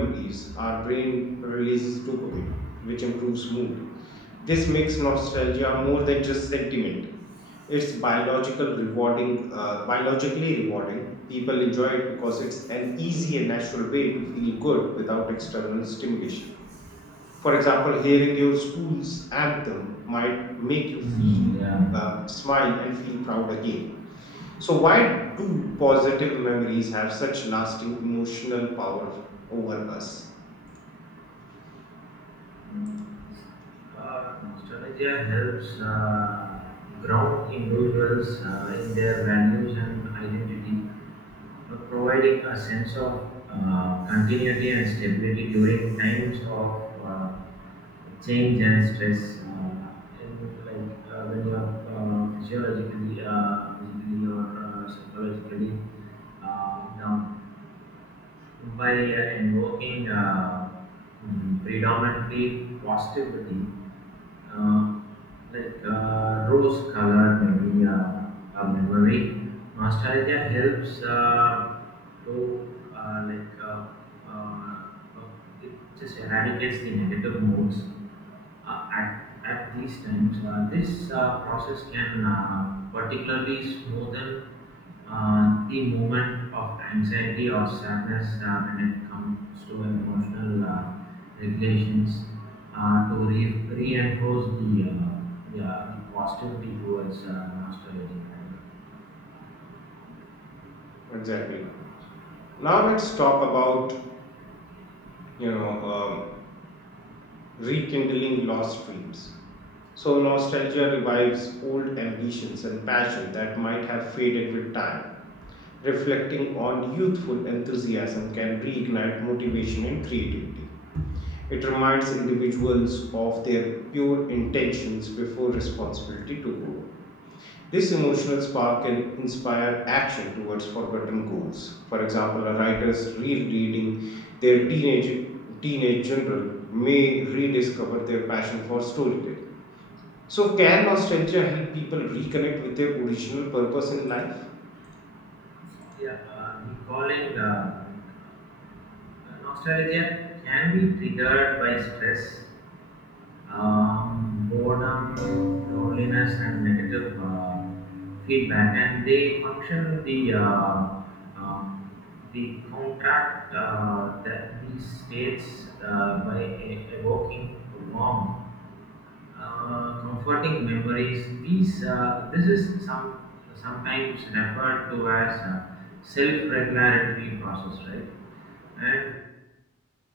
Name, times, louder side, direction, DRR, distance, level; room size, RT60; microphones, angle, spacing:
voice 1, 0.0-2.5 2.8-3.8 4.4-7.0 7.7-16.4 17.4-21.5 21.9-23.8 24.2-29.2 29.5-30.2 101.1-101.6 102.6-103.9 105.4-106.2 107.6-109.3 110.0-115.1 115.8-120.7 121.5-126.8 127.4-135.2 135.5-139.4 140.3-144.4, equal, 20° left, 0 dB, 0.4 m, -25 dB
voice 2, 21.0-21.9 32.7-32.9 34.0-34.2 35.0-35.5 35.8-36.5 37.0-40.7 41.7-43.1 43.5-46.7 47.0-47.3 48.3-49.1 49.4-49.7 50.4-50.8 51.1-53.7 54.0-54.9 55.2-55.7 56.4-57.2 58.8-60.6 61.3-62.5 62.8-63.6 64.5-64.8 65.5-68.2 68.5-69.2 69.8-70.7 71.0-71.6 72.3-72.5 72.9-73.8 74.3-74.8 76.2-77.6 78.7-79.0 79.4-81.6 81.9-82.6 82.9-84.4 85.1-89.3 89.7-90.9 91.4-92.1 92.7-95.1 95.5-95.8 96.1-98.2 146.0-147.7 149.4-150.1 150.5-152.1 153.5-155.4 155.7-157.6 158.3-160.9 161.4-161.6 162.3-162.5 162.7-163.2 163.5-164.4 164.6-164.8 165.1-165.3 165.8-167.5 167.8-168.3 169.4-171.2 171.4-172.6 172.9-173.0 173.6-175.6 176.2-177.5 177.9-178.0 178.8-179.1, right 1 dB, 50° right, -1 dB, 0.4 m, -25 dB
sound 1, 155.2-160.2 160.9-161.0 161.3-161.4, left 2 dB, 90° right, 0.7 m, -32 dB
3.5 x 2.1 x 2.3 m, 1.0 s
head